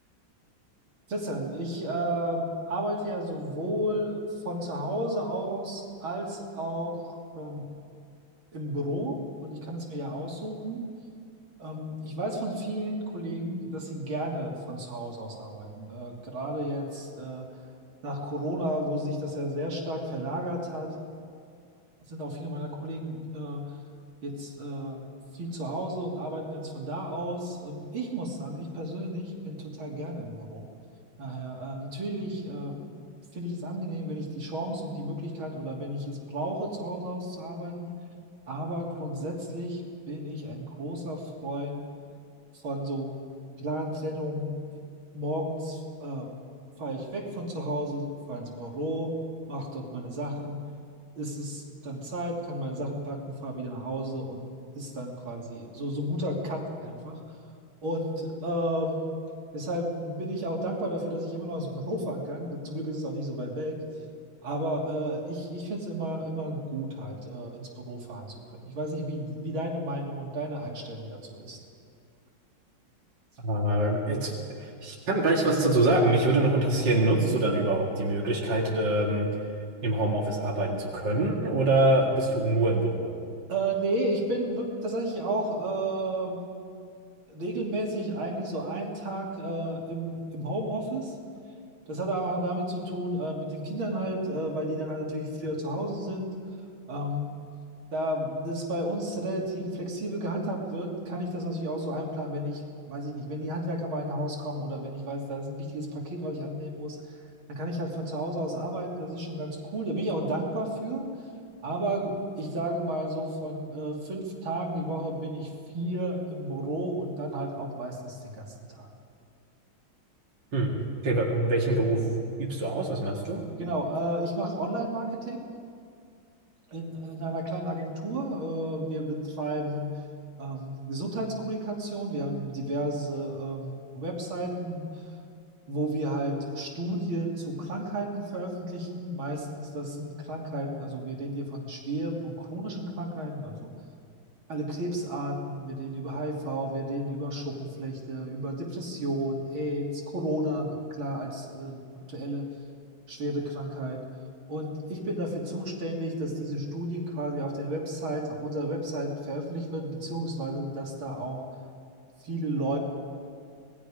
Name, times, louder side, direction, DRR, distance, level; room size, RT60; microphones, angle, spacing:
voice 1, 1.1-7.7 8.5-10.9 11.6-17.5 18.0-20.9 22.1-23.7 24.2-25.0 25.3-30.7 31.2-33.1 33.3-38.0 38.5-39.8 40.1-41.9 42.5-43.2 43.6-44.8 45.1-46.3 46.8-49.1 49.5-50.6 51.2-54.5 54.7-57.2 57.8-59.1 59.5-63.8 64.4-71.6 77.3-77.4 83.5-86.5 87.3-91.2 91.9-96.3 96.9-97.5 97.9-107.2 107.5-111.1 111.6-118.9 123.6-125.5 126.7-129.9 130.4-135.0 135.7-143.7 144.5-151.8 152.1-152.5 153.1-154.0 154.5-161.4 162.2-162.8, right 1 dB, 85° right, -1 dB, 3.7 m, -32 dB
voice 2, 73.4-79.3 79.8-83.1 120.5-120.7 121.0-122.0 122.4-123.4, right 2 dB, 60° right, -2 dB, 2.9 m, -25 dB
26.5 x 20.0 x 5.0 m, 2.3 s
omnidirectional pair, 2.2 m